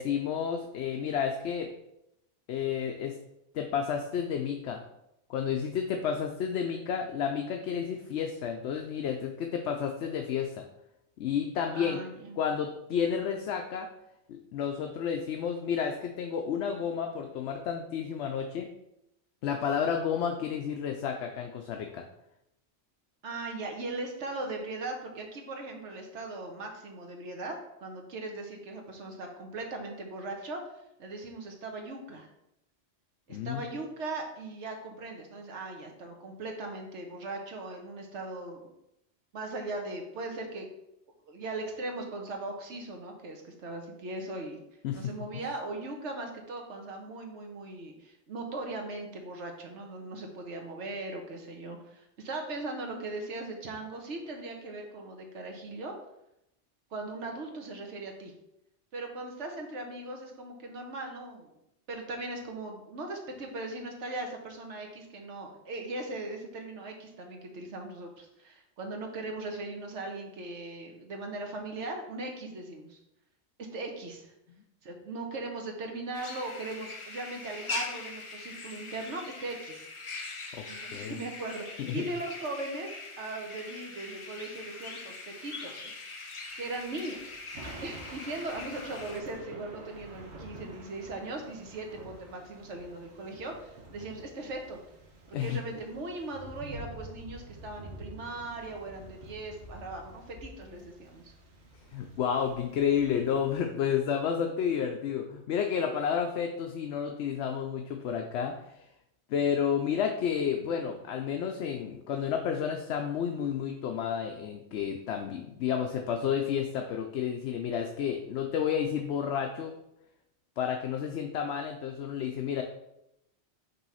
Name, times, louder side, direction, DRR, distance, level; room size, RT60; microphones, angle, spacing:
voice 1, 0.0-1.7 2.5-3.1 3.5-4.8 5.3-10.6 11.2-12.0 12.4-13.9 14.3-18.7 19.4-22.0 33.3-33.6 44.8-45.0 80.5-80.7 80.9-81.2 81.8-82.0 95.3-95.6 101.9-108.5 109.3-119.7 120.6-122.6, left 7 dB, 75° left, 3 dB, 0.9 m, -31 dB
voice 2, 11.7-12.4 23.2-30.6 31.0-32.3 33.3-38.7 39.3-40.7 41.3-44.6 44.9-55.9 56.9-58.3 58.9-61.5 61.9-73.0 73.6-74.3 74.8-79.9 80.6-85.8 86.6-87.4 87.8-94.8 95.4-101.2, right 2 dB, 90° right, 2 dB, 1.3 m, -39 dB
sound 1, 76.1-89.2, left 3 dB, 40° left, 0.5 m, -42 dB
Thunder / Rain, 86.7-104.2, right 1 dB, 70° right, 1.3 m, -49 dB
5.5 x 3.1 x 5.5 m, 0.84 s
omnidirectional pair, 1.2 m